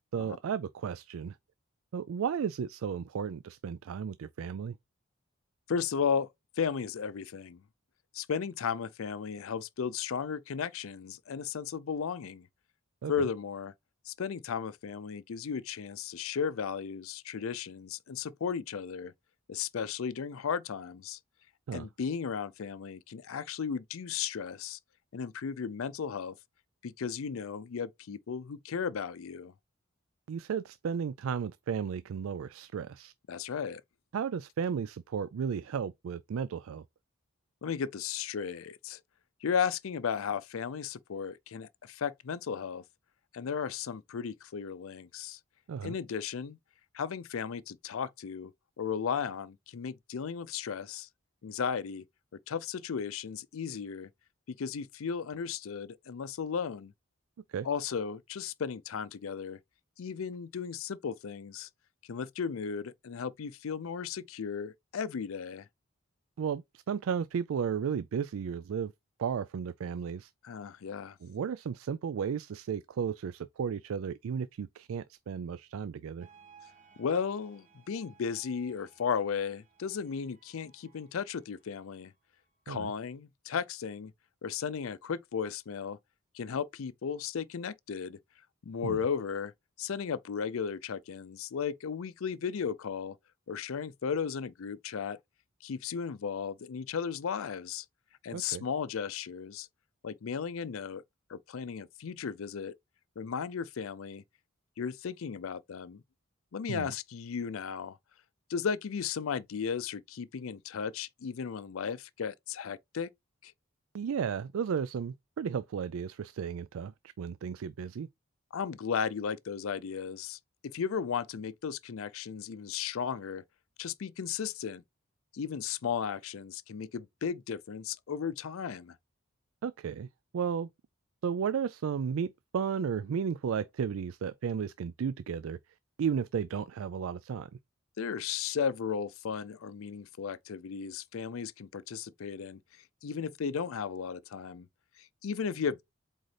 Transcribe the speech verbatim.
So, I have a question. Uh, Why is it so important to spend time with your family? First of all, family is everything. Spending time with family helps build stronger connections and a sense of belonging. Okay. Furthermore, spending time with family gives you a chance to share values, traditions, and support each other, especially during hard times. Huh. And being around family can actually reduce stress and improve your mental health because you know you have people who care about you. You said spending time with family can lower stress. That's right. How does family support really help with mental health? Let me get this straight. You're asking about how family support can affect mental health, and there are some pretty clear links. Uh In huh. addition, having family to talk to or rely on can make dealing with stress, anxiety, or tough situations easier because you feel understood and less alone. Okay. Also, just spending time together, even doing simple things, can lift your mood and help you feel more secure every day. Well, sometimes people are really busy or live far from their families. Ah, yeah. What are some simple ways to stay close or support each other even if you can't spend much time together? Well, being busy or far away doesn't mean you can't keep in touch with your family. All right. Calling, texting, or sending a quick voicemail can help people stay connected. Hmm. Moreover, setting up regular check ins like a weekly video call or sharing photos in a group chat keeps you involved in each other's lives. And Okay. small gestures like mailing a note or planning a future visit remind your family you're thinking about them. Let me Hmm. ask you now, does that give you some ideas for keeping in touch even when life gets hectic? Yeah, those are some pretty helpful ideas for staying in touch when things get busy. I'm glad you like those ideas. If you ever want to make those connections even stronger, just be consistent. Even small actions can make a big difference over time. Okay. Well, so what are some meet fun or meaningful activities that families can do together, even if they don't have a lot of time? There are several fun or meaningful activities families can participate in, even if they don't have a lot of time. Even if you have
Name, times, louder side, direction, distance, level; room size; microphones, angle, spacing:
voice 1, 0.1-1.4 1.9-4.8 13.0-13.3 21.7-21.9 30.3-33.1 34.1-36.8 45.7-45.9 57.5-57.7 66.4-68.9 69.2-70.3 71.2-76.3 82.7-82.9 88.8-89.0 98.3-98.6 106.7-106.9 113.9-118.1 129.6-130.1 130.3-130.7 131.2-135.6 136.0-137.5, right 7 dB, 75° right, 0.3 m, -34 dB
voice 2, 5.7-6.3 6.6-7.6 8.1-12.5 13.1-13.7 14.1-19.1 19.5-21.2 21.7-24.8 25.1-26.3 26.8-29.5 33.3-33.8 37.6-39.0 39.4-42.8 43.3-45.4 45.8-46.6 46.9-48.5 48.8-51.1 51.4-52.0 52.5-54.1 54.5-56.9 57.6-59.6 60.0-61.7 62.1-65.7 70.4-71.2 77.0-82.1 82.7-84.1 84.4-86.0 86.3-88.2 88.6-89.5 89.8-93.2 93.5-95.2 95.6-97.9 98.2-99.7 100.0-101.0 101.3-102.8 103.2-104.2 104.8-106.0 106.5-108.0 108.5-113.1 113.4-113.5 118.5-123.4 123.8-124.8 125.3-129.0 138.0-142.6 143.0-144.7 145.0-145.8, left 6 dB, 75° left, 0.4 m, -35 dB
sound 1, 76.2-82.6, right 6 dB, 35° right, 1.9 m, -61 dB
8.0 x 3.8 x 3.3 m
head